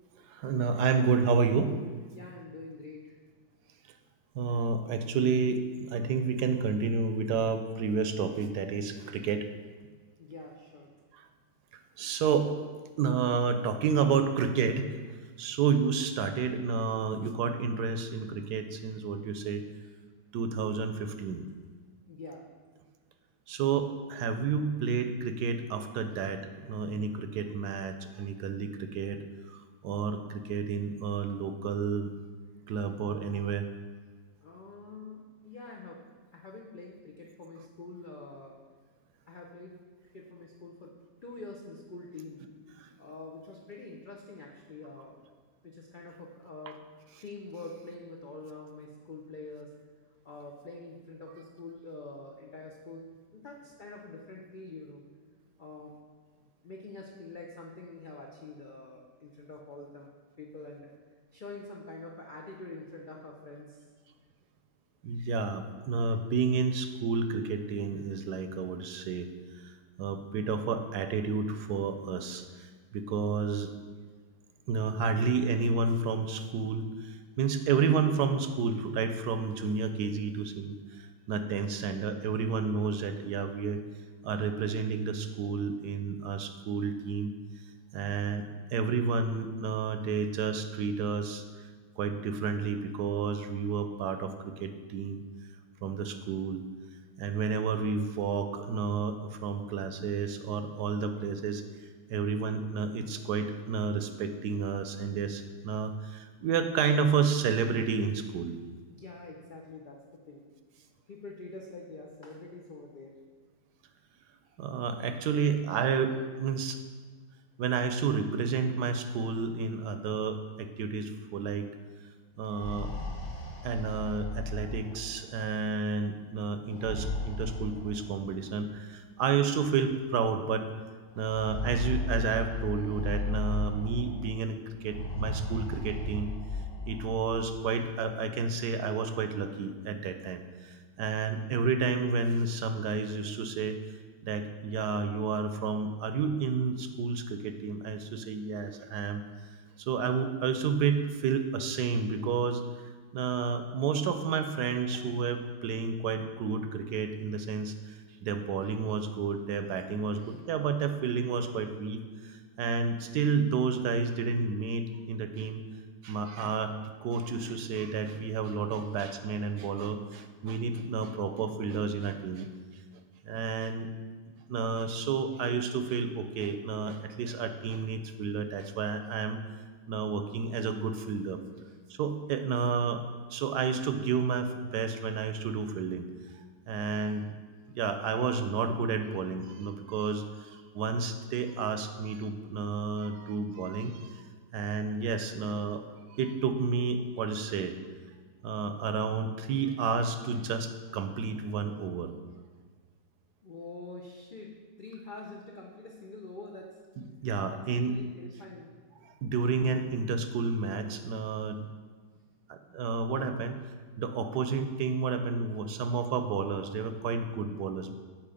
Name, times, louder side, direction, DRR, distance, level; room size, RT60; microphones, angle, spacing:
voice 1, 0.3-1.8 4.3-9.5 11.1-11.3 11.7-12.5 13.0-14.9 15.4-19.6 20.3-21.4 23.5-29.2 29.5-32.1 32.7-33.6 42.8-42.9 65.0-69.3 69.6-73.7 74.7-83.8 84.2-87.3 87.9-91.4 92.0-95.2 95.8-96.6 97.2-108.6 114.6-116.8 117.6-121.7 122.4-122.9 123.6-130.6 131.2-136.3 136.9-143.8 144.2-149.2 149.8-152.6 153.1-165.6 166.0-166.7 167.0-172.5 173.2-173.9 174.5-179.4 179.9-181.4 181.9-183.0 183.3-186.1 186.3-187.2 187.7-195.8 196.1-197.8 198.4-202.1 207.0-207.9 209.0-211.7 212.5-213.6 214.0-217.9, right 5 dB, 75° right, 8 dB, 1.1 m, -31 dB
voice 2, 2.1-3.2 10.2-10.9 22.1-22.5 34.4-36.0 36.3-38.5 39.3-39.8 40.1-40.9 41.2-42.4 43.0-45.2 45.6-46.8 47.2-49.7 50.2-53.1 53.3-55.0 55.6-55.9 56.6-60.1 60.4-60.9 61.3-63.9 108.9-110.5 111.1-113.2 155.2-155.3 160.2-160.4 168.8-169.0 181.7-181.8 203.4-206.7 207.5-208.7, left 3 dB, 75° left, -1 dB, 0.4 m, -45 dB
sound 1, 122.4-125.3 126.6-128.3 129.3-129.4 129.8-129.9 131.2-134.3 134.8-137.4, left 1 dB, 55° left, 1.5 m, -35 dB
7.5 x 4.4 x 4.9 m, 1.5 s
omnidirectional pair, 1.8 m